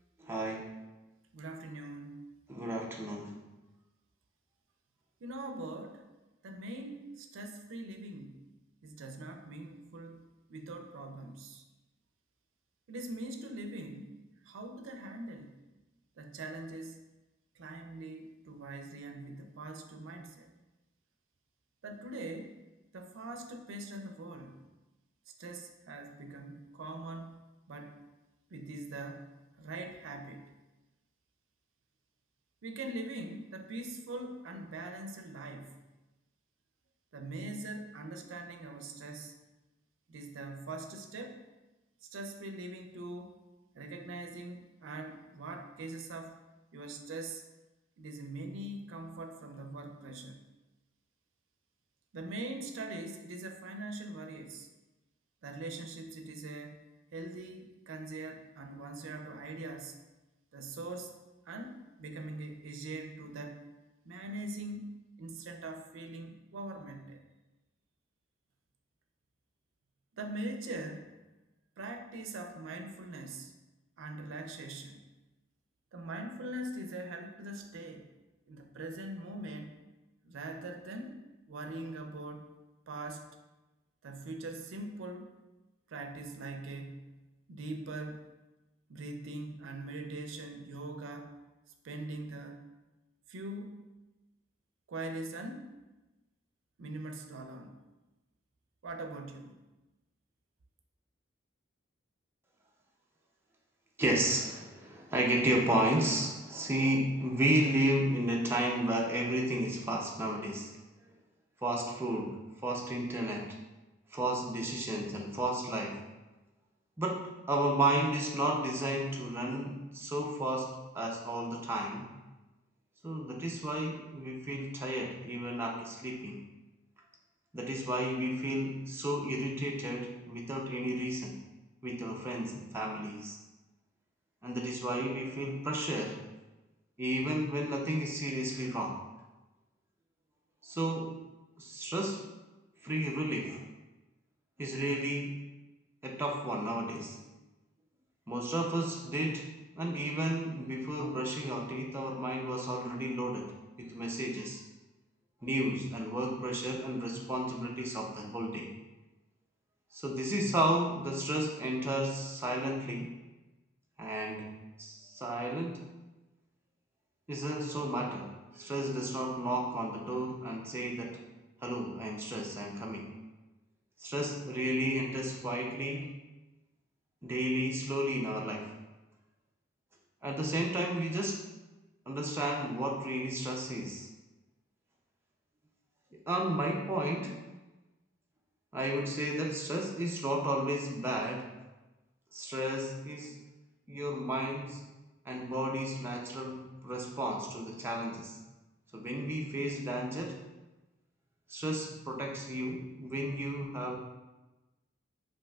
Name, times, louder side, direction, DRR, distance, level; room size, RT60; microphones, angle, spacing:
voice 1, 0.2-0.7 2.5-3.4 104.0-110.7 111.6-113.6 114.1-116.0 117.0-122.1 123.0-126.4 127.5-131.4 131.8-133.4 134.4-136.2 137.0-139.0 140.6-141.2 141.6-142.2 142.8-143.6 144.6-145.4 146.0-147.3 148.3-149.5 149.8-153.5 153.8-154.6 155.4-158.7 159.9-163.1 164.0-164.5 164.8-165.8 167.3-171.2 171.6-173.1 174.0-176.1 177.2-178.7 180.2-181.4 182.1-184.1 186.3-187.4 188.7-191.5 192.3-193.4 193.9-194.8 195.3-198.4 198.9-200.4 201.5-204.0, right 1 dB, 10° right, -1 dB, 0.4 m, -33 dB
voice 2, 1.3-2.2 5.2-6.0 6.4-8.5 8.8-11.6 12.9-14.1 14.4-15.5 16.2-17.0 17.6-20.5 21.8-22.6 22.9-24.7 25.4-27.4 27.7-28.0 28.5-30.5 32.6-35.8 37.1-39.4 40.1-41.4 42.0-43.3 43.7-46.4 46.7-47.4 48.0-50.5 52.1-54.7 55.4-56.8 57.1-60.0 60.5-61.1 61.5-63.6 64.0-67.2 70.1-71.1 71.8-73.5 74.0-75.0 75.9-78.1 78.5-79.8 80.2-81.2 81.5-82.5 82.9-83.3 84.0-85.3 85.9-87.1 87.5-88.3 88.9-91.3 91.8-92.7 93.3-93.8 94.9-95.7 96.8-97.8 98.8-99.6, right 2 dB, 85° right, 5 dB, 0.4 m, -42 dB
5.5 x 2.7 x 2.3 m, 1.1 s
head